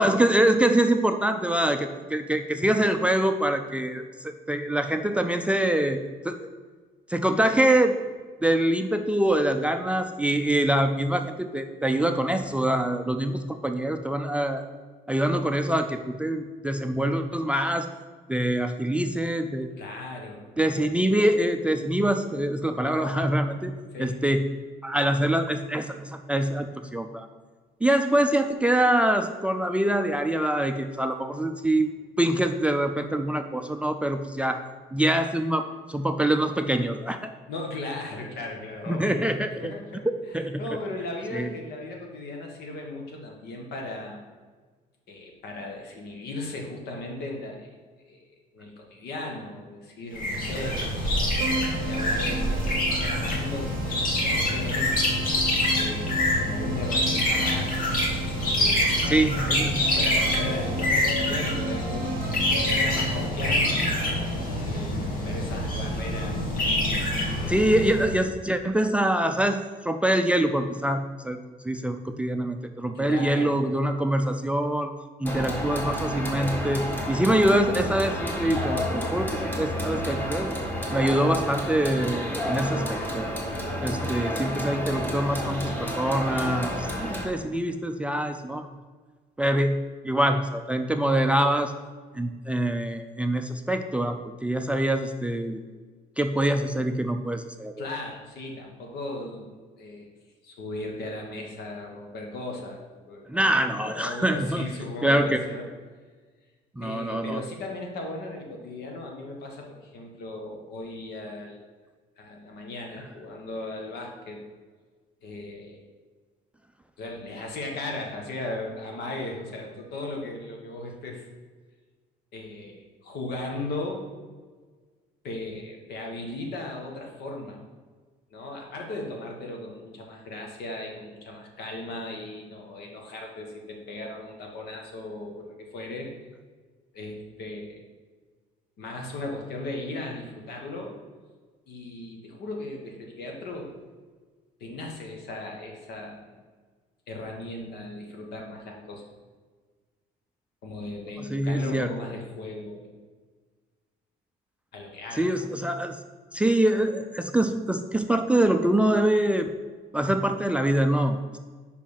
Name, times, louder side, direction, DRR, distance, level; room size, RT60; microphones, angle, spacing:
voice 1, 0.0-6.0 6.2-6.5 7.1-8.0 8.4-14.6 15.1-17.9 18.3-19.7 20.6-23.7 24.0-24.5 24.8-27.3 27.8-31.9 32.2-34.6 34.9-37.3 38.9-39.7 40.3-40.6 41.3-41.5 59.0-59.9 67.5-71.4 71.6-74.9 75.2-80.5 80.9-83.3 83.8-88.7 89.4-89.8 90.0-91.7 92.2-95.6 96.2-97.9 103.3-104.7 105.0-105.4 106.8-107.4 151.2-151.9 155.1-156.0 156.3-159.5 159.9-161.4, right 1 dB, 5° right, 7 dB, 0.4 m, -24 dB
voice 2, 19.8-20.4 23.9-24.2 37.5-39.3 39.6-44.3 45.1-47.7 48.1-48.3 48.5-55.0 55.7-57.8 58.5-59.1 59.9-63.8 64.6-66.5 67.4-67.6 72.9-73.6 97.8-99.5 99.8-100.1 100.4-102.8 103.1-105.7 106.8-111.6 112.2-114.4 115.2-115.8 117.0-121.2 122.3-124.0 125.2-127.6 128.3-136.1 136.9-137.8 138.8-140.9 141.7-143.7 144.6-146.4 147.1-149.0 150.6-153.0 154.7-155.3, left 2 dB, 75° left, 1 dB, 1.4 m, -37 dB
sound 1, 50.1-68.2, left 1 dB, 55° left, 1.8 m, -26 dB
Keyboard (musical), 51.4-63.3, right 2 dB, 85° right, 0.6 m, -37 dB
sound 2, 75.2-87.3, equal, 10° left, 1.4 m, -30 dB
5.2 x 5.1 x 5.1 m, 1.5 s
cardioid pair, 110°, 17 cm